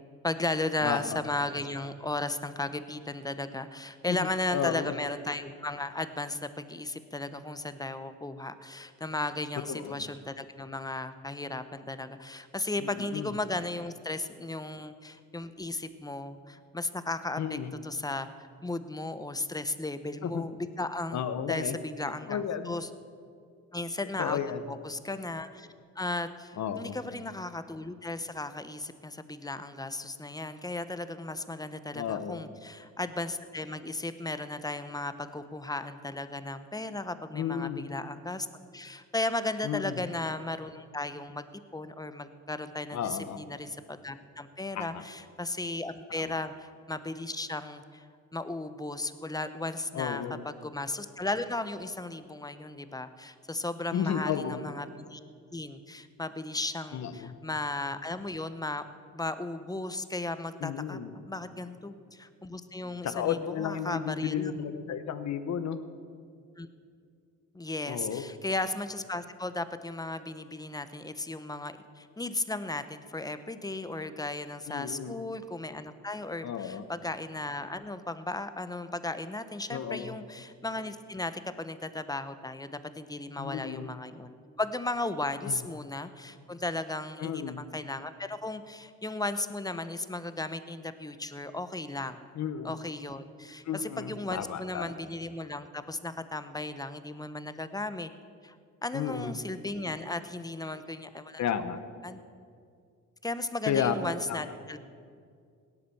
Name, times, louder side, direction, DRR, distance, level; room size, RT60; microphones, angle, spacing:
voice 1, 0.2-18.3 18.6-21.2 21.5-22.9 23.7-24.4 24.7-25.7 25.9-38.5 38.7-41.4 41.7-48.1 48.3-55.2 55.5-58.9 59.1-61.0 61.3-64.7 66.6-66.7 67.5-81.3 81.6-92.3 92.6-98.1 98.4-98.5 98.8-101.4 102.0-102.2 103.2-104.8, left 2 dB, 10° left, 11 dB, 0.9 m, -35 dB
voice 2, 0.8-1.2 4.1-5.0 9.7-10.0 12.8-13.3 17.4-17.7 20.2-20.5 21.1-21.8 22.3-22.8 24.2-24.6 26.6-27.0 31.9-32.5 37.3-37.9 39.6-40.0 42.9-43.4 44.7-45.0 46.1-46.4 49.9-50.4 53.9-54.6 56.9-57.3 60.6-61.1 63.0-65.8 67.9-68.3 74.7-75.2 76.4-76.8 79.7-80.2 83.4-83.9 85.4-85.6 87.2-87.7 92.3-92.8 93.6-95.0 98.9-99.3 101.4-101.8 103.7-104.4, left 8 dB, 65° left, 11 dB, 1.1 m, -33 dB
17.0 x 11.0 x 7.1 m, 2.2 s
cardioid pair, 90°, 30 cm